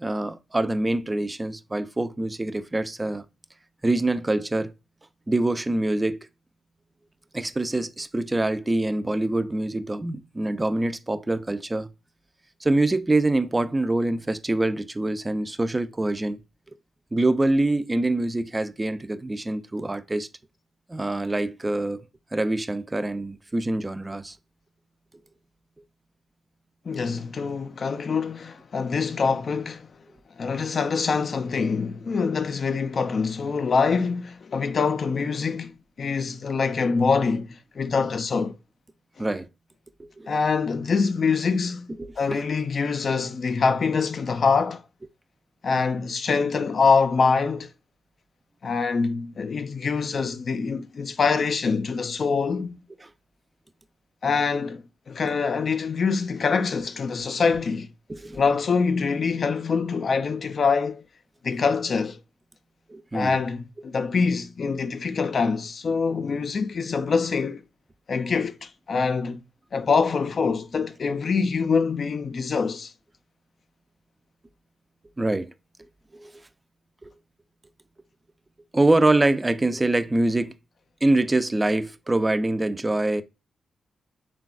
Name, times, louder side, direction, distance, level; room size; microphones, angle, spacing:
voice 1, 0.0-3.2 3.8-4.7 5.3-6.2 7.3-11.9 12.6-16.4 17.1-20.3 20.9-22.1 22.3-24.4 39.2-39.5 40.0-40.3 42.0-42.4 58.1-58.4 62.9-63.4 75.2-75.5 76.1-76.3 77.0-77.1 78.7-80.5 81.0-83.2, right 2 dB, 25° right, 0.3 m, -25 dB
voice 2, 26.9-29.9 30.4-38.5 40.3-44.8 45.6-47.7 48.6-52.8 54.2-57.9 58.3-61.0 61.4-62.2 63.1-67.6 68.1-69.4 69.7-72.9, left 5 dB, 60° left, 0.3 m, -24 dB
3.2 x 2.2 x 2.4 m
supercardioid pair, 50°, 0 cm